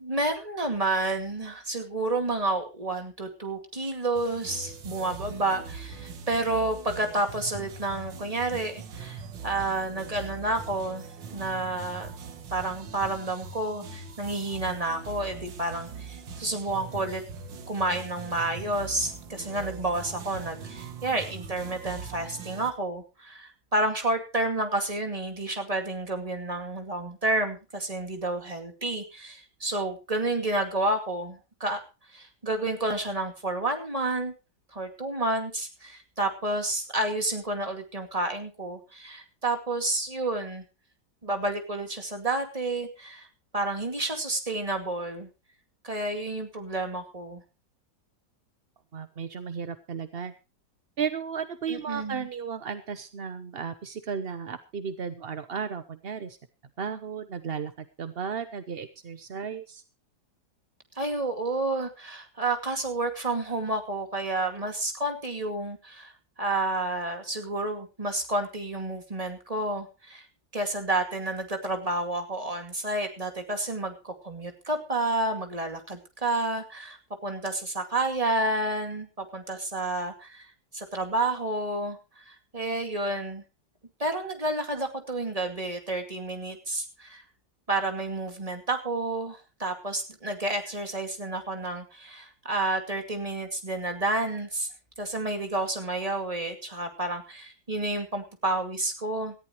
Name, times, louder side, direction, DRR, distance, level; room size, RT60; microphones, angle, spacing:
voice 1, 0.0-12.1 12.5-17.2 17.7-31.8 32.1-34.3 34.7-40.6 41.2-43.3 43.5-45.3 45.8-47.4 51.7-52.3 61.0-66.1 66.4-70.2 70.5-83.4 84.0-87.2 87.7-94.7 95.0-99.4, right 2 dB, 20° right, 5 dB, 2.3 m, -30 dB
sound 1, 4.1-22.7, right 5 dB, 75° right, 2.1 m, -41 dB
voice 2, 48.9-50.3 51.0-56.4 56.8-59.8, right 6 dB, 50° right, 11 dB, 0.7 m, -34 dB
18.5 x 14.0 x 3.1 m, 0.30 s
omnidirectional pair, 2.1 m